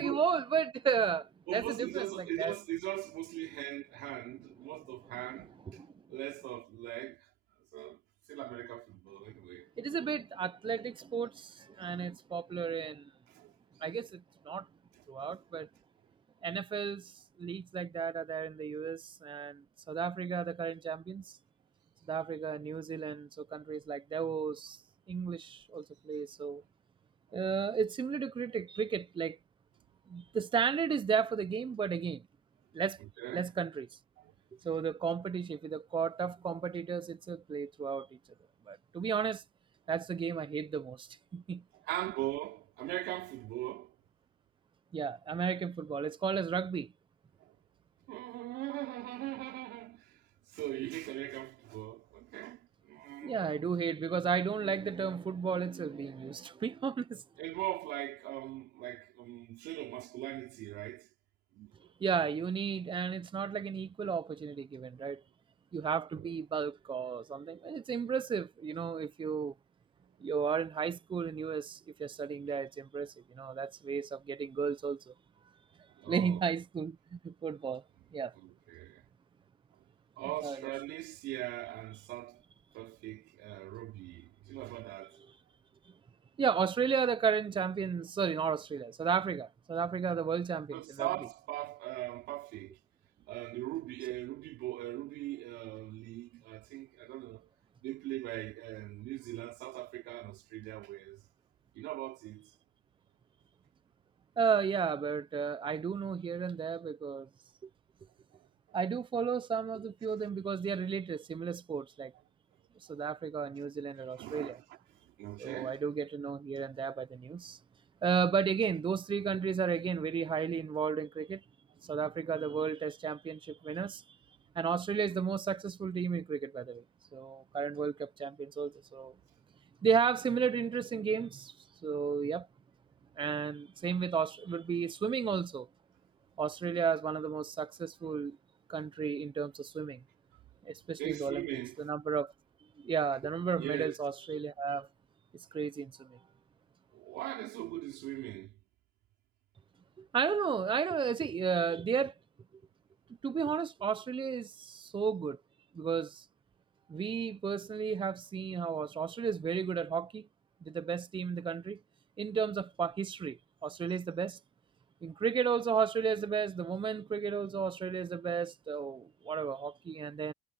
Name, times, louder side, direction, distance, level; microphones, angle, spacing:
voice 1, 0.0-1.7 1.9-2.6 9.8-13.1 13.8-14.7 15.1-15.7 16.4-19.6 19.9-21.4 22.1-24.8 25.1-26.6 27.3-29.4 30.1-32.2 32.7-33.0 33.3-33.9 34.6-38.1 38.7-39.4 39.9-41.6 44.9-46.9 53.2-57.2 62.0-65.2 65.7-69.5 70.2-75.1 76.1-77.8 78.1-78.3 80.4-80.6 86.4-91.1 104.4-107.3 108.7-112.1 112.9-114.6 115.4-117.6 118.0-121.4 121.8-124.0 124.5-126.8 127.1-129.1 129.8-131.5 131.8-132.5 133.2-135.7 136.4-138.4 138.7-140.0 140.6-141.4 141.8-142.3 142.8-144.9 145.5-146.1 150.0-152.1 153.2-155.4 155.7-156.3 156.9-160.2 160.7-161.8 162.2-164.4 165.0-170.3, right 6 dB, 30° right, 0.8 m, -33 dB
voice 2, 1.5-5.8 6.1-7.3 7.7-8.0 8.3-9.7 13.3-13.5 15.2-15.3 33.0-33.6 34.2-34.4 41.7-44.0 47.4-47.6 48.1-50.2 50.5-53.6 57.4-61.1 61.5-61.9 66.2-66.3 76.0-76.4 78.3-79.0 79.8-79.9 80.2-82.4 82.7-85.2 90.7-92.8 93.3-97.5 97.8-101.2 101.7-102.5 108.7-108.8 114.2-115.7 141.0-141.9 143.6-144.0 146.9-148.6, right 16 dB, 85° right, 4.1 m, -40 dB
cardioid pair, 110°, 17 cm